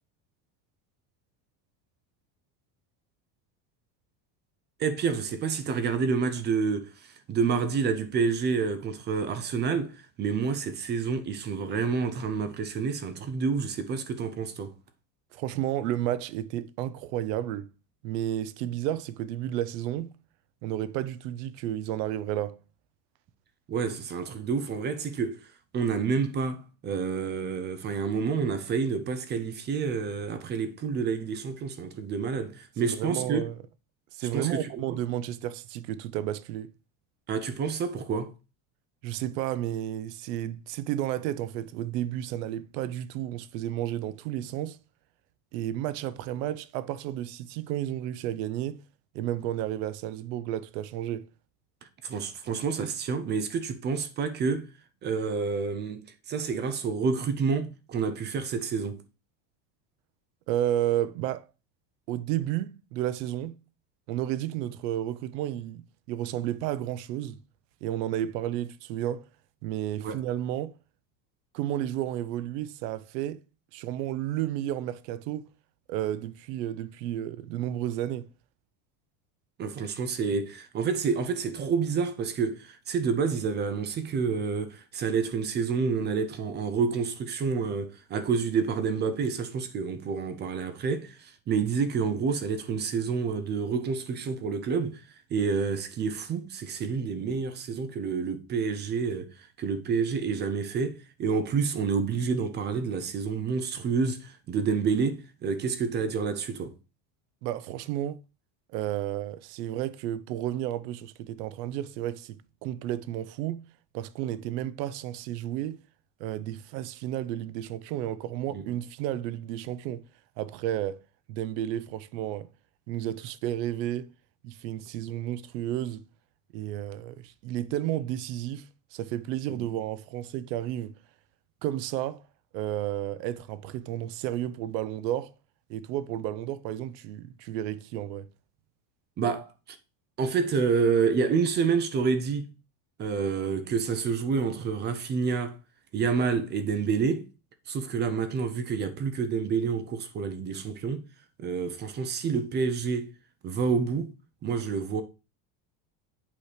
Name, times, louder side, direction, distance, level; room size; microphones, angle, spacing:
voice 1, 4.8-14.7 23.7-25.4 25.7-33.5 34.3-35.0 37.3-38.3 52.0-54.7 55.0-56.0 56.3-59.0 70.0-70.1 79.6-95.0 95.3-106.7 118.5-118.6 139.2-139.5 140.2-142.5 143.0-145.6 145.9-147.3 147.7-151.0 151.4-153.1 153.4-154.1 154.4-155.0, right 5 dB, 25° right, 0.4 m, -28 dB
voice 2, 15.3-17.7 18.0-20.1 20.6-22.6 32.8-33.6 34.1-36.7 39.0-44.8 45.5-48.8 49.1-51.3 60.5-61.5 62.1-63.6 64.1-67.4 67.8-69.3 69.6-70.8 71.5-73.4 73.7-75.5 75.9-78.3 107.4-108.2 108.7-113.6 113.9-115.8 116.2-120.1 120.4-121.0 121.3-122.5 122.9-124.1 124.4-126.0 126.5-131.0 131.6-132.2 132.5-135.3 135.7-138.3, right 12 dB, 85° right, 0.7 m, -32 dB
8.5 x 3.1 x 4.9 m
supercardioid pair, 150°, 48 cm